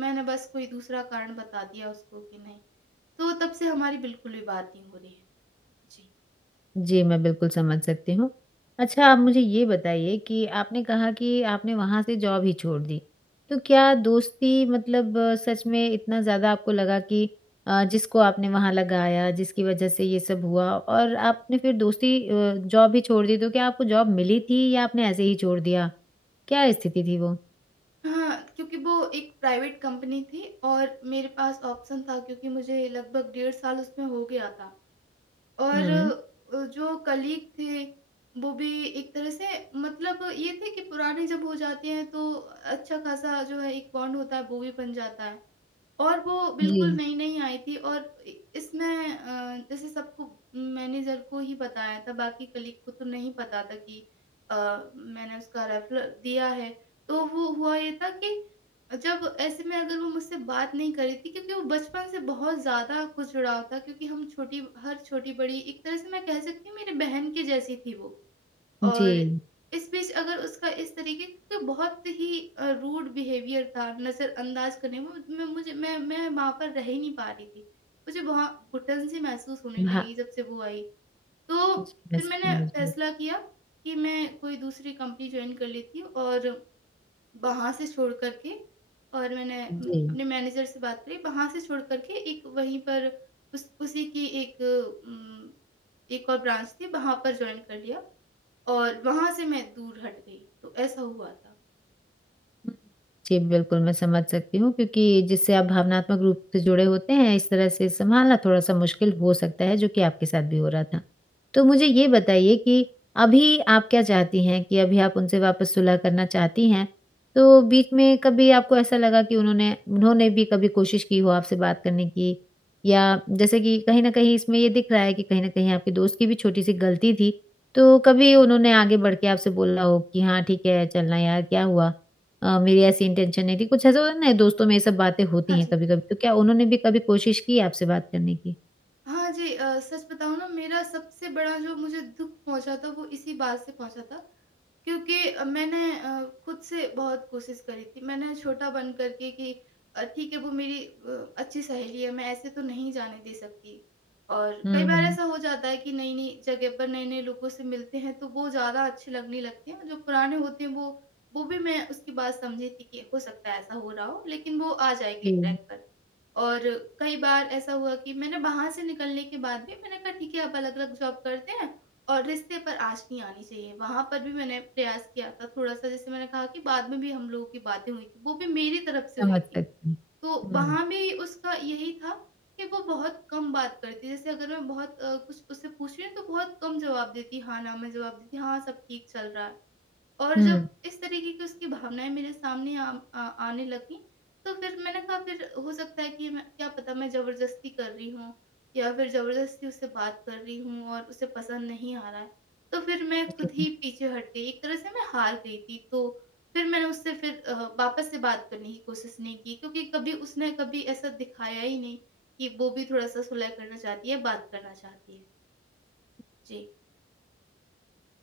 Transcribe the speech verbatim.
मैंने बस कोई दूसरा कारण बता दिया उसको कि नहीं। तो तब से हमारी बिल्कुल भी बात नहीं हो रही है। जी। जी, मैं बिल्कुल समझ सकती हूँ। अच्छा, आप मुझे ये बताइए कि आपने कहा कि आपने वहाँ से जॉब ही छोड़ दी। तो क्या दोस्ती मतलब अ, सच में इतना ज़्यादा आपको लगा कि अ, जिसको आपने वहाँ लगाया, जिसकी वज़ह से ये सब हुआ और आपने फिर दोस्ती अ, जॉब ही छोड़ दी, तो क्या आपको जॉब मिली थी या आपने ऐसे ही छोड़ दिया? क्या स्थिति थी वो? हाँ, क्योंकि वो एक प्राइवेट कंपनी थी और मेरे पास ऑप्शन था क्योंकि मुझे लगभग डेढ़ साल उसमें हो गया था। और हुँ, अ, जो कलीग थे, वो भी एक तरह से मतलब ये थे कि पुरानी जब हो जाती हैं तो अच्छा खासा जो है एक बॉन्ड होता है वो भी बन जाता है। और वो बिल्कुल जी। नई-नई आई थी और इ इसमें अ, जैसे सबको मैनेजर को ही बताया था, बाकी कलीग को तो नहीं पता था कि अ, मैंने उसका रेफरल दिया है। तो वो हुआ ये था कि जब ऐसे में अगर वो मुझसे बात नहीं कर रही थी क्योंकि वो बचपन से बहुत ज़्यादा कुछ जुड़ाव था क्योंकि हम छोटी हर छोटी-बड़ी एक तरह से मैं कह सकती हूँ मेरी बहन के जैसी थी वो। और जी। इस बीच अगर उसका इस तरीके का बहुत ही अ, रूड बिहेवियर था, नज़रअंदाज करने में मैं मुझे मैं मैं वहाँ पर रह ही नहीं पा रही थी। मुझे वहाँ घुटन-सी महसूस होने भा लगी जब से वो आई। तो जी, मैं फिर मैंने समझ रही हूँ। फैसला किया कि मैं कोई दूसरी कंपनी जॉइन कर लेती हूँ और वहाँ से छोड़ कर के और मैंने उम, जी। अपने मैनेजर से बात करी, वहाँ से छोड़ कर के एक वहीं पर उस उसी की एक उम, एक और ब्रांच थी, वहाँ पर जॉइन कर लिया और वहाँ से मैं दूर हट गई, तो ऐसा हुआ था। हुँ। जी, बिल्कुल मैं समझ सकती हूँ क्योंकि जिससे आप भावनात्मक रूप से जुड़े होते हैं, इस तरह से सँभालना थोड़ा-सा मुश्किल हो सकता है, जो कि आपके साथ भी हो रहा था। तो मुझे ये बताइए कि अभी आप क्या चाहती हैं कि अभी आप उनसे वापस सुलह करना चाहती हैं? तो बीच में कभी आपको ऐसा लगा कि उन्होंने उन्होंने भी कभी कोशिश की हो आपसे बात करने की? या जैसे कि कहीं न कहीं इसमें ये दिख रहा है कि कहीं न कहीं आपके दोस्त की भी छोटी-सी गलती थी, तो कभी उन्होंने आगे बढ़ के आपसे बोला हो कि हाँ, ठीक है, चलना यार, क्या हुआ? अ, मेरी ऐसी इंटेंशन नहीं थी। कुछ ऐसा होता है ना, दोस्तों में ये सब बातें होती हाँ हैं जी। कभी-कभी, तो क्या उन्होंने भी कभी कोशिश की आपसे बात करने की? हाँ जी, अ, सच बताऊँ ना मेरा सबसे बड़ा जो मुझे दुःख पहुँचा था वो इसी बात से पहुँचा था क्योंकि अ, मैंने अ, खुद से बहुत कोशिश करी थी। मैंने छोटा बन कर के कि अ, ठीक है वो मेरी अ, अच्छी सहेली है, मैं ऐसे तो नहीं जाने दे सकती। और कई बार हुँ, ऐसा हो जाता है कि नई-नई जगह पर नए-नए लोगों से मिलते हैं तो वो ज़्यादा अच्छे लगने लगते हैं। जो पुराने होते हैं वो वो भी मैं उसकी बात समझी थी कि हो सकता है ऐसा हो रहा हो, लेकिन वो आ जाएँगे जी। ट्रैक पर। और कई बार ऐसा हुआ कि मैंने वहाँ से निकलने के बाद भी मैंने कहा ठीक है अब अलग-अलग जॉब करते हैं और रिश्ते पर आँच नहीं आनी चाहिए। वहाँ पर भी मैंने प्रयास किया था थोड़ा-सा जैसे मैंने कहा कि बाद में भी हम लोगों की बातें हुई थी, वो भी मेरी तरफ से हुई समझ थी। सकती हूँ। तो हुँ, वहाँ भी उसका यही था कि वो बहुत कम बात करती है। जैसे अगर मैं बहुत अ, कुछ उससे पूछ रही हूँ तो बहुत कम जवाब देती, हाँ, ना में जवाब देती, हाँ, सब ठीक चल रहा है। और जब हुँ, इस तरीके की उसकी भावनाएँ मेरे सामने आ आ आने लगीं, तो फिर मैंने कहा फिर हो सकता है कि मैं क्या पता मैं ज़बरदस्ती कर रही हूँ या फिर ज़बरदस्ती उससे बात कर रही हूँ और उसे पसंद नहीं आ रहा है। तो फिर मैं खुद जी। ही पीछे हट गई, एक तरह से मैं हार गई थी। तो फिर मैंने उससे फिर अ, वापस से बात करने की कोशिश नहीं की क्योंकि कभी उसने कभी ऐसा दिखाया ही नहीं कि वो भी थोड़ा-सा सुलह करना चाहती है, बात करना चाहती है। जी।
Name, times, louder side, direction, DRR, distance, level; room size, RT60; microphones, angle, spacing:
voice 1, 0.0-2.6 3.2-5.2 6.0-6.1 28.0-34.7 35.6-36.2 36.5-37.9 38.3-45.4 46.0-52.7 53.0-54.0 54.5-56.7 57.1-58.4 58.9-61.2 61.5-68.1 68.8-69.2 69.7-77.5 78.1-78.5 78.9-80.8 81.5-81.8 82.2-83.4 83.8-86.6 87.3-88.6 89.1-93.1 93.5-95.5 96.1-98.0 98.7-100.4 100.7-101.5 135.5-135.6 139.1-144.2 144.9-149.5 149.9-153.8 154.3-160.9 161.3-165.8 166.3-171.7 172.1-179.4 180.2-182.1 182.6-185.2 185.5-188.6 188.9-189.5 190.2-190.6 190.8-194.0 194.4-197.5 197.8-198.3 198.7-202.3 202.7-206.1 206.5-212.0 212.4-215.2 216.5-216.6, right 2 dB, 80° right, 4 dB, 2.7 m, -30 dB
voice 2, 6.8-8.3 8.8-13.0 13.5-17.3 17.7-25.9 26.5-27.4 35.7-36.1 46.6-47.0 68.8-69.4 79.8-80.1 82.1-82.9 89.7-90.2 102.6-102.7 103.3-111.0 111.5-112.8 113.2-116.9 117.4-122.4 122.8-127.3 127.7-131.9 132.4-138.5 154.6-155.1 165.2-165.6 179.2-180.0 180.5-180.7 190.4-190.6, equal, 5° left, 13 dB, 0.5 m, -20 dB
12.5 x 6.3 x 3.4 m, 0.34 s
head